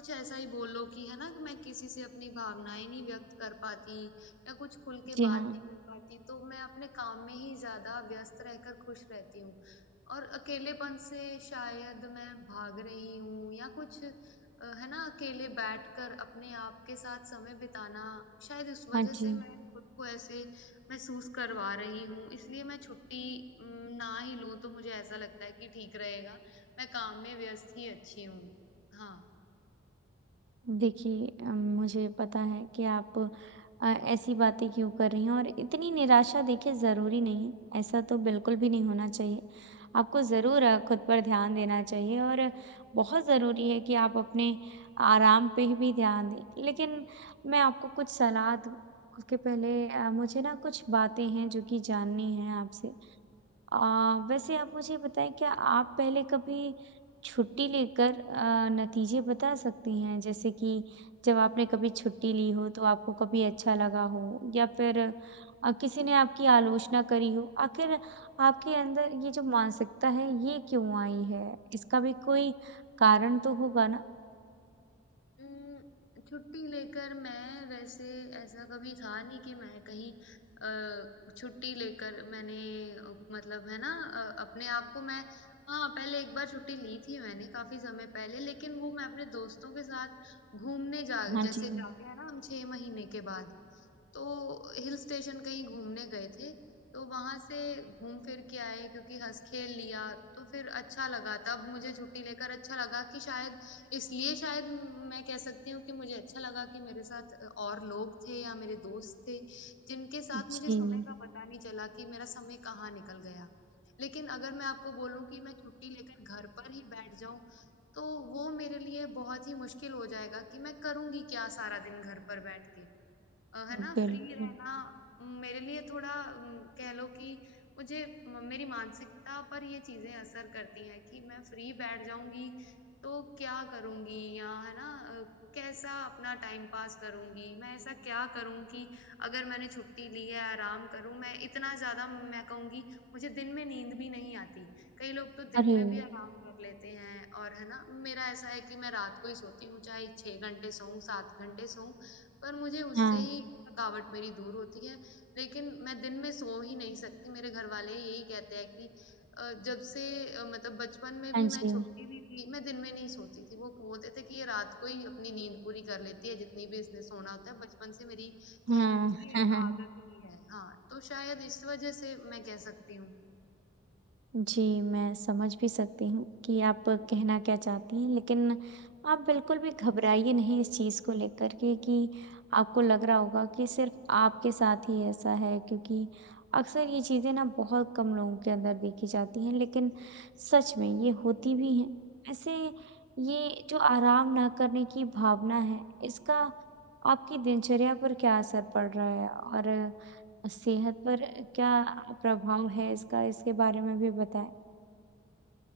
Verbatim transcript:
कुछ ऐसा ही बोलो कि है ना कि मैं किसी से अपनी भावनाएँ नहीं व्यक्त कर पाती या कुछ खुल के जी बात हाँ। नहीं कर पाती, तो मैं अपने काम में ही ज़्यादा व्यस्त रहकर खुश रहती हूँ। और अकेलेपन से शायद मैं भाग रही हूँ या कुछ अ, है ना अकेले बैठकर अपने आप के साथ समय बिताना, शायद उस हाँ वज़ह जी। से मैं खुद को ऐसे महसूस करवा रही हूँ। इसलिए मैं छुट्टी उम, ना ही लूँ तो मुझे ऐसा लगता है कि ठीक रहेगा। मैं काम में व्यस्त ही अच्छी हूँ। हाँ। देखिए अ, मुझे पता है कि आप अ, ऐसी बातें क्यों कर रही हैं और इतनी निराशा देखिए ज़रूरी नहीं है, ऐसा तो बिल्कुल भी नहीं होना चाहिए। आपको ज़रूर अ, खुद पर ध्यान देना चाहिए और बहुत ज़रूरी है कि आप अपने आराम पे ही भी ध्यान दें। लेकिन मैं आपको कुछ सलाह दूँ, उसके पहले अ, मुझे ना कुछ बातें हैं जो कि जाननी हैं आपसे। अ, वैसे आप मुझे बताएँ क्या आप पहले कभी छुट्टी लेकर अ, नतीजे बता सकती हैं? जैसे कि जब आपने कभी छुट्टी ली हो तो आपको कभी अच्छा लगा हो या फिर अ, किसी ने आपकी आलोचना करी हो? आखिर आपके अंदर ये जो मानसिकता है ये क्यों आई है? इसका भी कोई कारण तो होगा ना? उम, छुट्टी लेकर मैं वैसे ऐसा कभी था नहीं कि मैं कहीं अ, छुट्टी लेकर मैंने अ, मतलब है ना अ, अपने आप को मैं हाँ, पहले एक बार छुट्टी ली थी मैंने काफ़ी समय पहले, लेकिन वो मैं अपने दोस्तों के साथ घूमने जा हाँ जी। जैसे जाते हैं ना हम छह महीने के बाद, तो हिल स्टेशन कहीं घूमने गए थे। तो वहाँ से घूम फिर के आए क्योंकि हँस-खेल लिया, तो फिर अच्छा लगा। तब मुझे छुट्टी लेकर अच्छा लगा कि शायद इसलिए शायद म- मैं कह सकती हूँ कि मुझे अच्छा लगा कि मेरे साथ अ, और लोग थे या मेरे दोस्त थे, जिनके साथ मुझे जी। समय का पता नहीं चला कि मेरा समय कहाँ निकल गया। लेकिन अगर मैं आपको बोलूँ कि मैं छुट्टी लेकर घर पर ही बैठ जाऊँ, तो वो मेरे लिए बहुत ही मुश्किल हो जाएगा कि मैं करूँगी क्या सारा दिन घर पर बैठ के। अ, है ना फ्री बिल्कुल। रहना मेरे लिए थोड़ा उम, कह लो कि मुझे म मेरी मानसिकता पर ये चीज़ें असर करती हैं कि मैं फ्री बैठ जाऊँगी तो क्या करूँगी या है ना अ, कैसा अपना टाइम पास करूँगी? मैं ऐसा क्या करूँ कि अगर मैंने छुट्टी ली है, आराम करूँ, मैं इतना ज़्यादा मैं कहूँगी मुझे दिन में नींद भी नहीं आती। कई लोग तो दिन अरे! में भी आराम कर लेते हैं और है ना, मेरा ऐसा है कि मैं रात को ही सोती हूँ, चाहे छह घंटे सोऊँ, सात घंटे सोऊँ, पर मुझे उससे हाँ। ही थकावट मेरी दूर होती है। लेकिन मैं दिन में सो ही नहीं सकती, मेरे घरवाले यही कहते हैं कि अ, जब से अ, मतलब बचपन में हाँ भी मैं जी। छोटी भी थी, मैं दिन में नहीं सोती थी। वो बोलते थे कि ये रात को ही अपनी नींद पूरी कर लेती है, जितनी भी इसने सोना होता है। बचपन से मेरी कह लो हाँ। कि आदत ही है। हाँ, तो शायद इस वज़ह से मैं कह सकती हूँ। जी, मैं समझ भी सकती हूँ कि आप कहना क्या चाहती हैं, लेकिन आप बिल्कुल भी घबराइए नहीं इस चीज़ को लेकर के कि आपको लग रहा होगा कि सिर्फ़ आपके साथ ही ऐसा है क्योंकि अक्सर ये चीज़ें ना बहुत कम लोगों के अंदर देखी जाती हैं, लेकिन सच में ये होती भी हैं। ऐसे ये जो आराम ना करने की भावना है, इसका आपकी दिनचर्या पर क्या असर पड़ रहा है? और सेहत पर क्या प्रभाव है इसका? इसके बारे में भी बताएँ।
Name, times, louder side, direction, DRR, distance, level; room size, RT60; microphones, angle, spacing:
voice 1, 0.0-9.8 10.1-19.6 20.0-28.5 28.9-29.3 75.4-75.8 76.2-81.1 81.4-93.5 94.1-96.5 96.9-113.5 114.0-117.6 117.9-122.9 123.5-124.9 125.2-132.7 133.0-153.4 153.8-173.1, left 4 dB, 70° left, 11 dB, 1.4 m, -41 dB
voice 2, 5.2-5.6 18.9-19.4 30.6-33.5 33.8-48.8 49.2-52.9 53.7-56.7 57.2-60.9 61.2-71.6 71.9-74.0 91.3-91.8 110.3-111.0 123.8-124.6 145.5-146.0 152.9-153.3 161.3-161.9 168.7-169.8 174.3-191.9 192.2-192.7 193.2-196.5 197.0-199.9 200.4-204.5, right 4 dB, 60° right, 20 dB, 0.5 m, -29 dB
28.5 x 20.5 x 9.5 m, 2.5 s
head